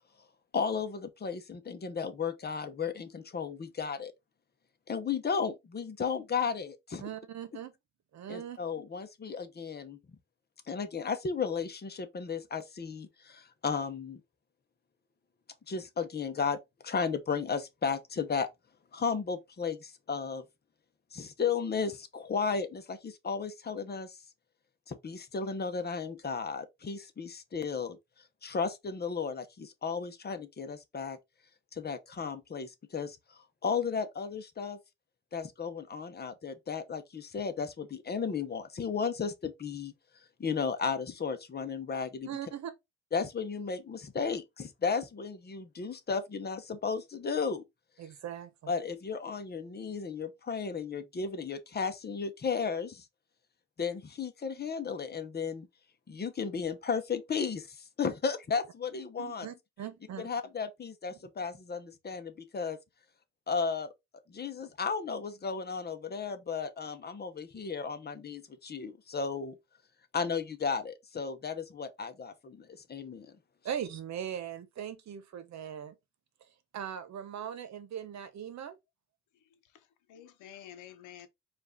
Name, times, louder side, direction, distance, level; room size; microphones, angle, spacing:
voice 1, 0.5-4.1 4.9-7.0 8.3-10.0 10.7-14.2 15.7-16.6 16.8-18.5 18.9-20.4 21.1-24.2 24.9-28.0 28.4-31.2 31.7-34.8 35.3-39.9 40.4-42.3 43.1-47.6 48.7-53.1 53.8-55.7 56.1-59.5 60.2-62.8 63.5-63.9 64.3-69.5 70.1-73.3, left 5 dB, 35° left, 0.9 m, -34 dB
voice 2, 7.0-7.7 8.1-8.6 42.2-42.7 48.0-48.7 59.2-60.3 73.6-75.9 76.7-78.8, right 9 dB, 65° right, 1.0 m, -40 dB
voice 3, 79.4-81.3, left 10 dB, 90° left, 0.8 m, -51 dB
4.6 x 2.6 x 3.6 m
cardioid pair, 90°, 30 cm